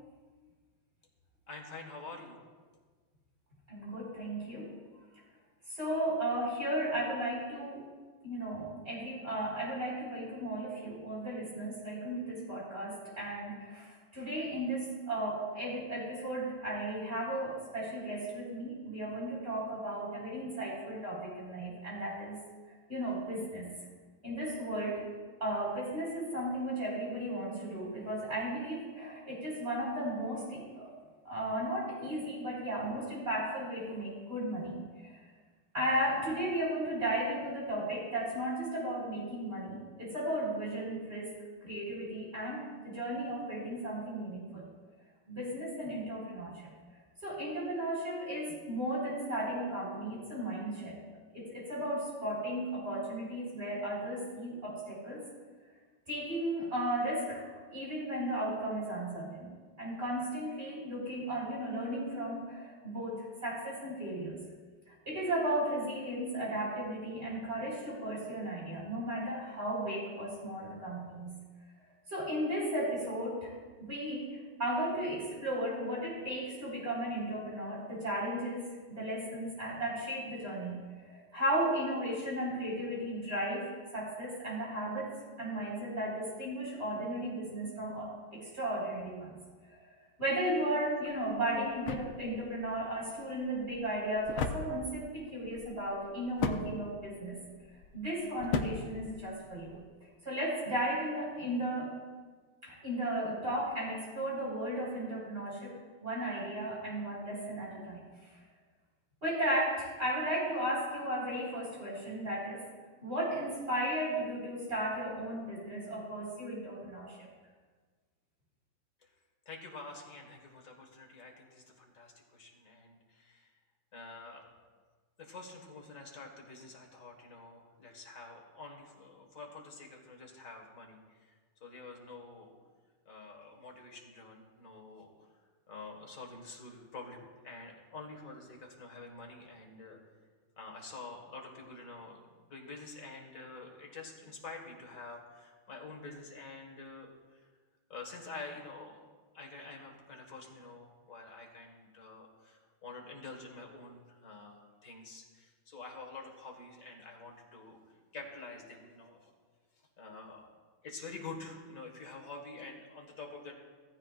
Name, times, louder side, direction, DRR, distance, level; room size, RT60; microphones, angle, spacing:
voice 1, 1.5-2.4 119.0-119.1 119.5-123.5 123.9-124.5 125.2-131.3 131.6-132.5 133.1-135.1 135.7-140.0 140.6-147.5 147.9-149.0 149.3-159.3 160.0-160.5 160.8-163.5, left 3 dB, 40° left, 1 dB, 1.9 m, -48 dB
voice 2, 3.7-4.7 5.7-7.8 8.2-22.4 22.9-23.7 24.2-25.0 25.4-30.9 31.2-35.2 35.7-41.4 41.6-44.6 45.3-46.6 47.2-51.0 51.3-55.2 56.1-57.4 57.7-59.5 59.8-64.4 64.9-71.4 72.1-73.5 73.8-85.1 85.4-89.3 90.2-97.4 97.9-99.8 100.2-101.9 102.6-105.7 106.0-108.0 109.2-112.6 113.0-117.2, right 1 dB, 30° right, -4 dB, 4.7 m, -35 dB
sound 1, 91.0-99.8, left 5 dB, 75° left, 1.6 m, -39 dB
16.0 x 14.5 x 2.4 m, 1.4 s
omnidirectional pair, 2.4 m